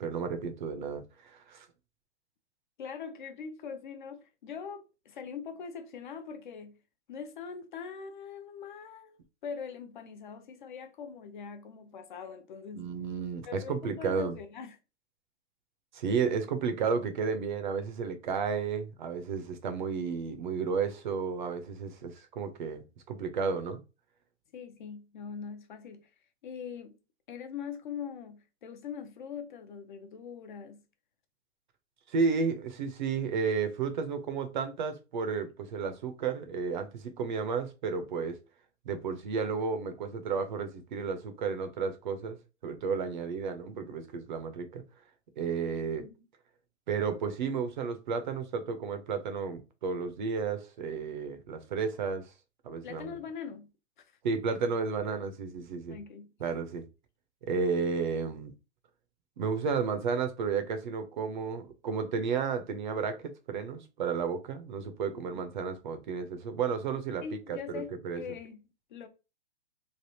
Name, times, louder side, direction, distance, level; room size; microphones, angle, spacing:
voice 1, 0.0-1.7 12.8-14.4 15.9-23.8 32.1-38.4 38.9-44.8 45.4-46.1 46.9-52.3 52.6-53.2 54.2-56.0 56.4-56.8 57.4-58.5 59.4-63.2 63.5-67.2 67.5-68.2, right 5 dB, 45° right, 0.6 m, -32 dB
voice 2, 2.8-6.8 7.1-12.9 13.4-14.8 24.5-26.1 26.4-27.0 27.3-30.8 46.0-46.2 52.8-53.7 54.0-54.2 55.9-56.3 67.2-69.1, left 6 dB, 45° left, 0.6 m, -42 dB
3.3 x 2.4 x 2.7 m
hypercardioid pair, 150°, 35 cm